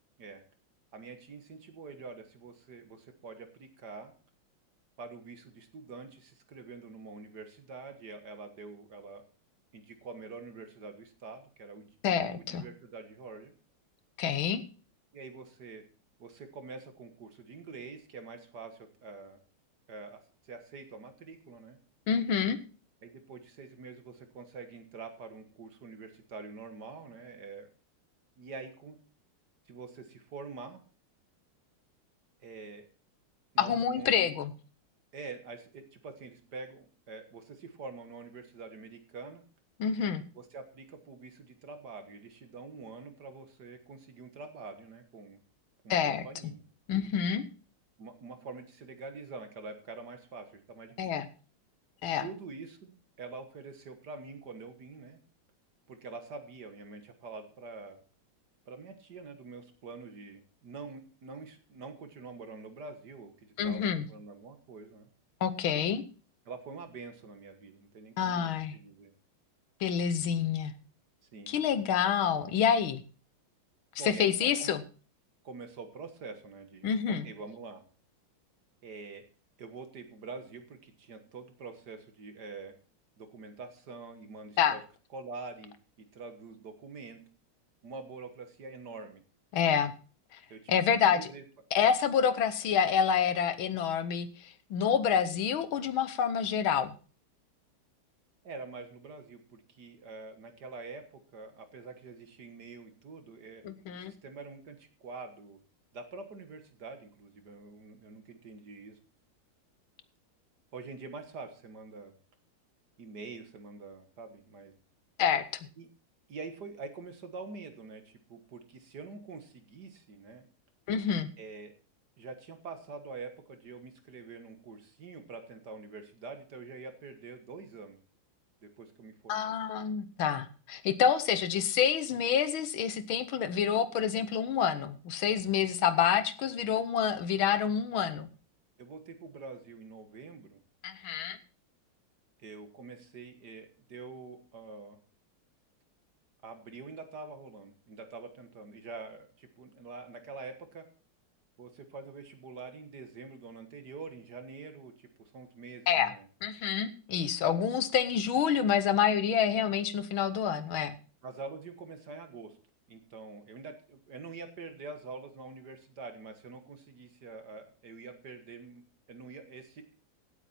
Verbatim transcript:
É. A minha tia incentivou ele, olha, se você, você pode aplicar para o visto de estudante se inscrevendo numa universidade. Ela deu, ela indicou a melhor universidade do estado, que era a Certo. Universidade de Georgia. Ok. E aí você, você começa com o curso de inglês, que é mais fácil, uh, uh, você aceita a matrícula, né? Uhum. Aí depois de seis meses você consegue entrar para um curso universitário normal, né? É, e aí, com, se você se formar... É, Arruma um emprego. É, é, tipo assim, eles pegam... É, você se forma numa universidade americana, uhum. Você aplica para o visto de trabalho. Eles te dão um ano para você conseguir um trabalho, né? Com, com certo. Uhum. Uma, uma forma de se legalizar. Naquela época era mais fácil, está mais difícil. É. É. Tudo isso ela ofereceu para mim quando eu vim, né? Porque ela sabia, minha mãe tinha falado para para minha tia, né? Dos meus planos de não não não continuar morando no Brasil, ou que estava uhum. morando alguma coisa, né? Ok. Ela foi uma benção na minha vida, não tem nem como Ai, dizer. Belezinha. Sim. Que legal. E aí? Você Bom, fez isso? Começou o processo, né? De, uhum. ok, vamos lá. É, eu voltei para o Brasil porque tinha todo o processo de é, documentação, e manda tá. escolar e, e traduz documento. Uma burocracia enorme. É, é verdade. Que... Essa burocracia, ela era enorme no Brasil ou de uma forma geral? Era mais no Brasil, porque uh, naquela época, apesar que já existia e-mail e tudo, é, uhum. o sistema era muito antiquado. Da própria universidade, inclusive, eu, eu nunca entendi isso. Hoje em dia é mais fácil, você manda e-mail, você manda, sabe, mas... Certo. E, e aí, foi, aí começou a dar o medo, né, tipo, porque se eu não conseguisse, né, uhum. é, já tinha passado a época de eu me inscrever num cursinho para tentar a universidade, então eu já ia perder dois anos depois que eu me formei. Ah, tá. Então, ou seja, de seis meses, esse tempo virou, por exemplo, um ano. Os seis meses sabáticos virou um an... viraram um ano. Eu voltei para o Brasil em novembro. Uhum. Eu comecei, é, deu... Uh, abril ainda estava rolando, ainda estava tentando. E já, tipo, lá, naquela época, você faz o vestibular em dezembro do ano anterior, em janeiro, tipo, são os meses. É, né? Uhum. Isso. Alguns têm em julho, mas a maioria é realmente no final do ano, é. As aulas iam começar em agosto. Então, eu ainda eu não ia perder as aulas na universidade, mas se eu não conseguisse, a, a, eu ia perder, eu não ia, esse,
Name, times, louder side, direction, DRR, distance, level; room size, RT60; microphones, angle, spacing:
voice 1, 0.9-4.1 5.0-9.2 9.7-13.5 15.1-15.8 16.2-19.4 19.9-21.8 23.0-27.7 28.4-29.0 29.7-30.8 32.4-32.9 33.5-34.3 35.1-39.4 40.3-45.4 45.8-46.6 48.0-51.1 52.2-55.2 55.9-58.0 58.7-65.1 66.5-69.1 71.3-71.6 74.0-74.7 75.4-77.8 78.8-79.3 79.6-82.8 83.2-84.8 85.1-85.7 86.1-87.2 87.8-89.2 90.5-91.4 98.4-103.6 104.0-105.6 105.9-109.0 110.7-112.2 113.0-114.7 115.8-115.9 116.3-120.5 121.4-121.7 122.2-128.0 128.6-129.6 138.8-140.6 142.4-145.0 146.4-150.9 151.6-156.3 159.6-159.7 161.2-162.6 162.9-168.8 169.1-169.9, right 4 dB, 55° right, 8 dB, 1.9 m, -46 dB
voice 2, 12.0-12.6 14.2-14.6 22.1-22.6 33.6-34.5 39.8-40.2 45.9-46.3 46.9-47.4 51.0-51.3 52.0-52.3 63.6-64.0 65.4-66.1 68.2-68.8 69.8-70.7 71.5-73.0 74.0-74.8 76.8-77.3 84.6-84.8 89.5-89.9 90.3-90.4 90.7-91.2 91.7-96.9 103.6-104.1 115.2-115.5 120.9-121.3 129.3-138.3 140.8-141.4 155.9-156.1 156.4-160.9, left 8 dB, 70° left, 13 dB, 1.7 m, -28 dB
16.5 x 8.3 x 4.2 m, 0.37 s
omnidirectional pair, 2.4 m